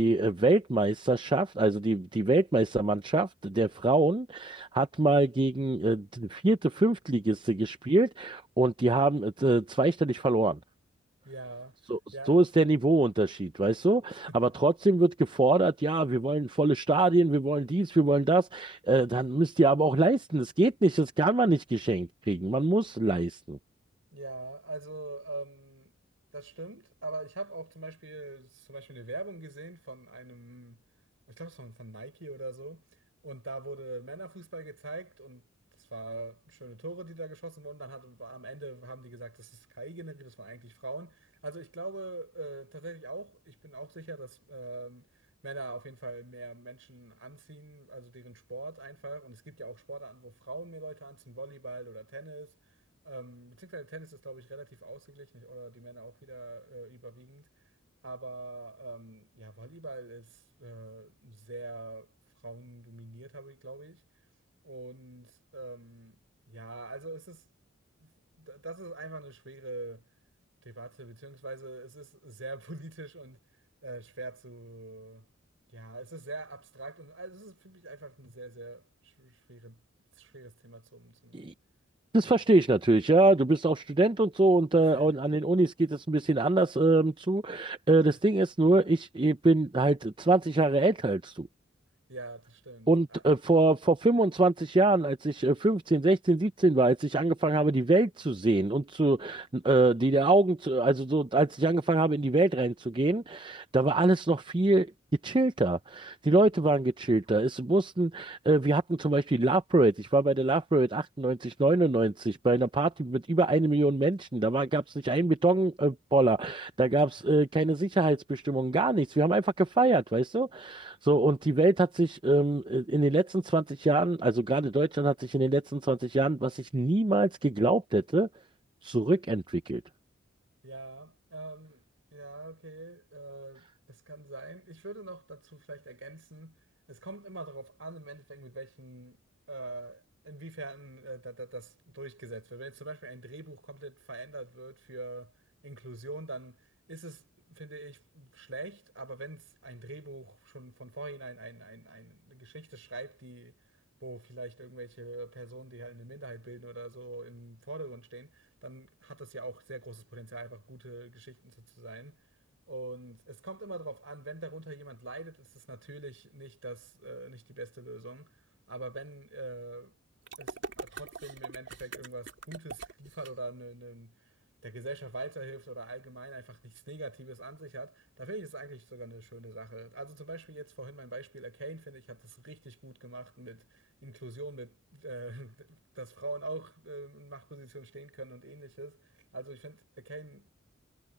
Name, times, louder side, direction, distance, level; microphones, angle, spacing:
voice 1, 0.0-10.6 11.9-12.0 12.3-23.6 81.3-81.5 82.1-91.5 92.9-104.9 105.2-128.3 128.8-129.8, right 2 dB, 25° right, 0.5 m, -25 dB
voice 2, 11.2-11.7 12.1-12.4 14.3-14.4 24.1-25.9 26.3-30.8 31.3-32.8 33.2-35.5 35.9-45.1 45.4-52.5 53.0-57.5 58.0-62.1 62.4-64.0 64.6-66.2 66.5-67.4 68.0-70.0 70.6-73.4 73.8-75.3 75.7-79.8 80.2-81.5 84.9-85.0 88.0-88.2 92.1-93.2 130.6-131.8 132.1-136.6 136.9-139.2 139.5-145.3 145.6-146.6 146.9-153.5 154.0-162.2 162.7-168.3 168.7-169.9 170.4-174.1 174.6-190.5, right 2 dB, 80° right, 6.5 m, -43 dB
sound 1, 170.3-173.3, right 4 dB, 60° right, 2.6 m, -42 dB
head